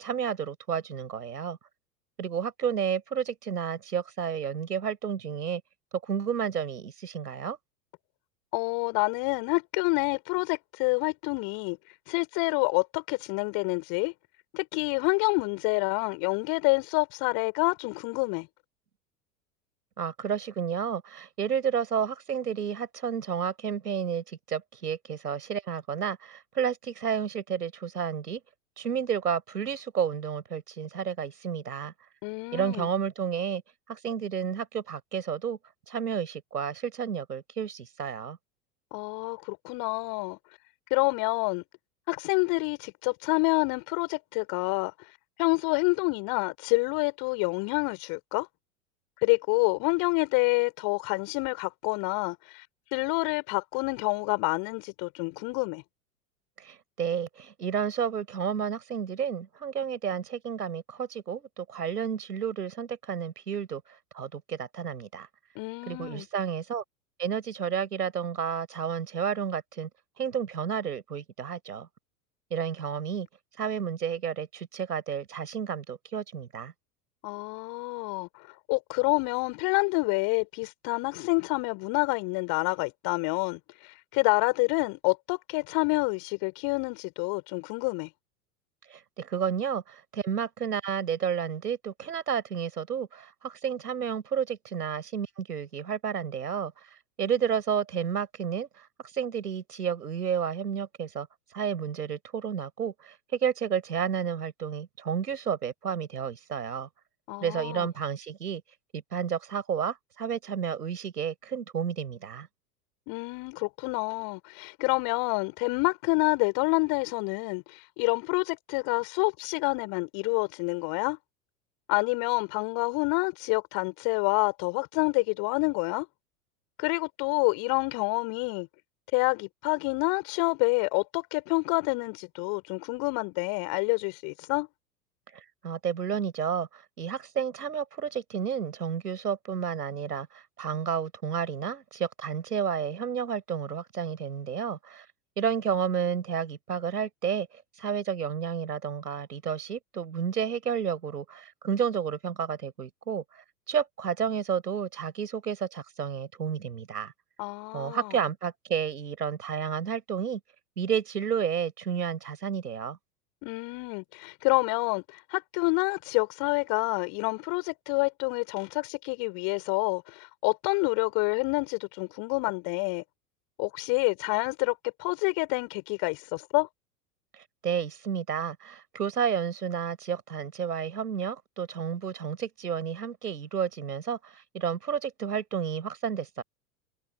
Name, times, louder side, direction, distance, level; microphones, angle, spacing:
voice 1, 0.0-1.6 2.2-5.6 5.9-7.6 20.0-28.4 28.8-31.9 32.5-33.6 33.9-35.6 35.9-38.4 56.6-65.3 65.9-66.8 67.2-69.9 70.2-71.9 72.5-73.3 73.6-76.7 88.9-96.9 97.2-98.9 99.1-101.3 101.5-106.9 107.4-108.6 108.9-112.5 135.6-145.1 145.4-147.5 147.8-157.1 157.7-160.4 160.8-163.0 177.6-186.4, right 8 dB, 70° right, 7.8 m, -31 dB
voice 2, 8.5-11.8 12.1-14.1 14.5-18.5 32.2-32.9 38.9-40.4 40.9-41.6 42.1-44.9 45.4-48.5 49.2-52.6 52.9-55.8 65.6-66.3 77.2-78.3 78.7-88.1 107.3-107.9 113.1-121.2 121.9-126.1 126.8-128.7 129.1-134.7 157.4-158.2 163.4-173.0 173.6-176.7, left 29 dB, 45° left, 5.4 m, -28 dB
figure-of-eight pair, 90°, 49 cm